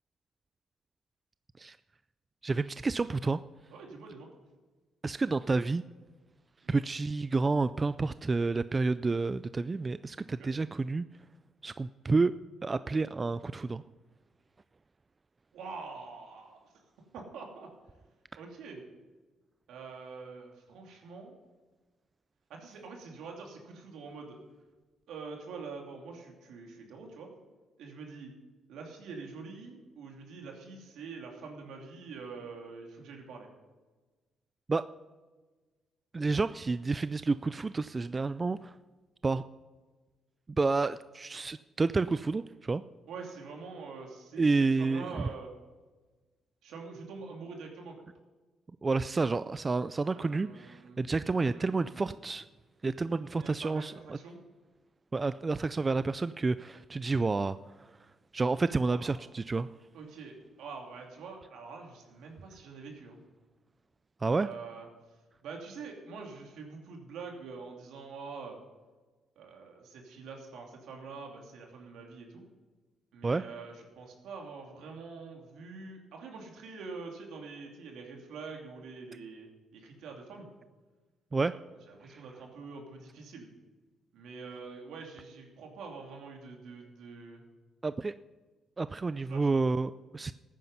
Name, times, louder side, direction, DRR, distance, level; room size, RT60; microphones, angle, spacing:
voice 1, 2.4-3.4 5.0-5.8 6.7-11.0 11.6-12.3 12.6-13.8 34.7-34.9 36.1-38.7 39.2-39.4 40.5-42.8 44.4-45.1 48.8-52.5 52.8-54.2 55.1-57.6 58.3-59.7 64.2-64.5 73.2-73.4 81.3-81.5 82.1-82.2 87.8-88.1 88.8-90.3, right 3 dB, 25° right, 14 dB, 0.3 m, -29 dB
voice 2, 3.7-4.3 6.6-6.8 10.4-10.5 15.5-16.7 17.1-17.7 18.3-18.8 19.7-21.4 22.5-24.4 25.1-27.3 27.8-28.3 28.7-33.5 43.1-45.5 46.6-47.9 50.1-51.0 51.5-52.2 53.3-54.4 58.9-59.2 59.9-63.2 64.3-64.9 65.4-68.6 69.4-72.4 73.1-80.5 81.4-83.5 84.1-87.4 89.3-89.6, right 4 dB, 80° right, 1 dB, 2.8 m, -45 dB
14.5 x 9.4 x 5.5 m, 1.3 s
cardioid pair, 90°, 0 cm